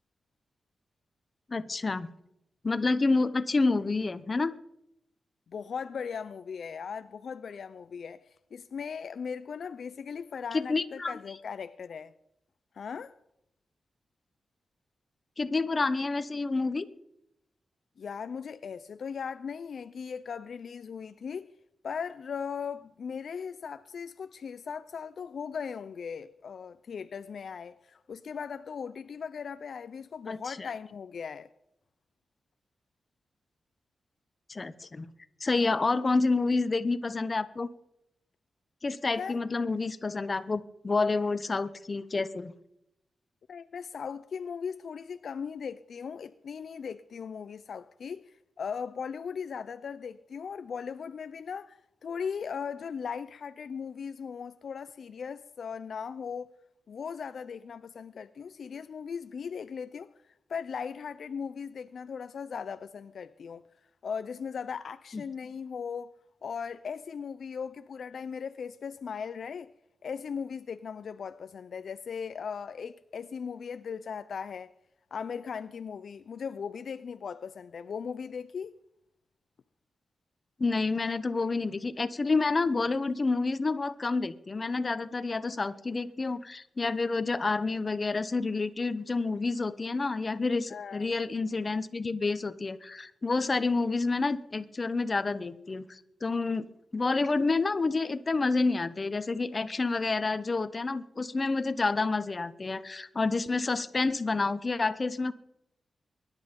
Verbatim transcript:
अच्छा, मतलब कि मू अच्छी मूवी है, है ना? बहुत बढ़िया मूवी है यार, बहुत बढ़िया मूवी है। इसमें मेरे को ना बेसिकली फरहान कितनी अख्तर का जो पुरानी कैरेक्टर है। हाँ। कितनी पुरानी है वैसे ये मूवी? यार मुझे ऐसे तो याद नहीं है कि ये कब रिलीज हुई थी, पर अ, मेरे हिसाब से इसको छः सात साल तो हो गए होंगे थिएटर्स में आए। उसके बाद अब तो ओटीटी वगैरह पे आए भी इसको बहुत अच्छा टाइम हो गया है। अच्छा अच्छा, सही है। और कौन सी मूवीज देखनी पसंद है आपको? किस टाइप की यार मतलब मूवीज पसंद है आपको? बॉलीवुड, साउथ की, कैसे? नहीं, मैं साउथ की मूवीज थोड़ी सी कम ही देखती हूँ, इतनी नहीं देखती हूँ मूवीज साउथ की। बॉलीवुड ही ज्यादातर देखती हूँ, और बॉलीवुड में भी ना थोड़ी अ, जो लाइट हार्टेड मूवीज हों, थोड़ा सीरियस ना हो, वो ज्यादा देखना पसंद करती हूँ। सीरियस मूवीज भी देख लेती हूँ, पर लाइट हार्टेड मूवीज देखना थोड़ा सा ज्यादा पसंद करती हूँ, अ, जिसमें ज्यादा एक्शन नहीं हो, और ऐसी मूवी हो कि पूरा टाइम मेरे फेस पे स्माइल रहे। ऐसी मूवीज देखना मुझे बहुत पसंद है। जैसे अ, एक ऐसी मूवी है दिल चाहता है, आमिर खान की मूवी, मुझे वो भी देखनी बहुत पसंद है। वो मूवी देखी? नहीं, मैंने तो वो भी नहीं देखी एक्चुअली। मैं ना बॉलीवुड की मूवीज ना बहुत कम देखती हूँ। मैं ना ज्यादातर या तो साउथ की देखती हूँ, या फिर वो जो आर्मी वगैरह से रिलेटेड जो मूवीज होती है ना, या फिर हाँ। रियल इंसिडेंट्स पे जो बेस होती है, वो सारी मूवीज मैं ना एक्चुअल में ज्यादा देखती हूँ। तो बॉलीवुड में ना मुझे इतने मजे नहीं आते, जैसे कि एक्शन वगैरह जो होते हैं ना, उसमें मुझे ज्यादा मजे आते हैं। और जिसमें सस्पेंस बनाओ कि आखिर इसमें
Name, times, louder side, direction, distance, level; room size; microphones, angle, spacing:
voice 1, 1.5-2.1 2.6-4.5 10.5-11.4 15.4-16.8 30.3-30.7 34.5-35.1 35.4-37.7 38.8-42.5 65.1-65.2 80.6-96.6 96.9-105.3, left 3 dB, 35° left, 0.9 m, -29 dB
voice 2, 5.5-8.2 8.5-12.1 12.7-13.1 18.0-21.5 21.8-31.5 35.5-35.7 39.2-39.4 43.5-56.5 56.9-60.1 60.5-63.6 64.0-66.1 66.4-69.7 70.0-74.7 75.1-78.8 90.7-91.0, left 6 dB, 70° left, 0.5 m, -38 dB
22.5 x 11.0 x 5.3 m
cardioid pair, 80°, 0 cm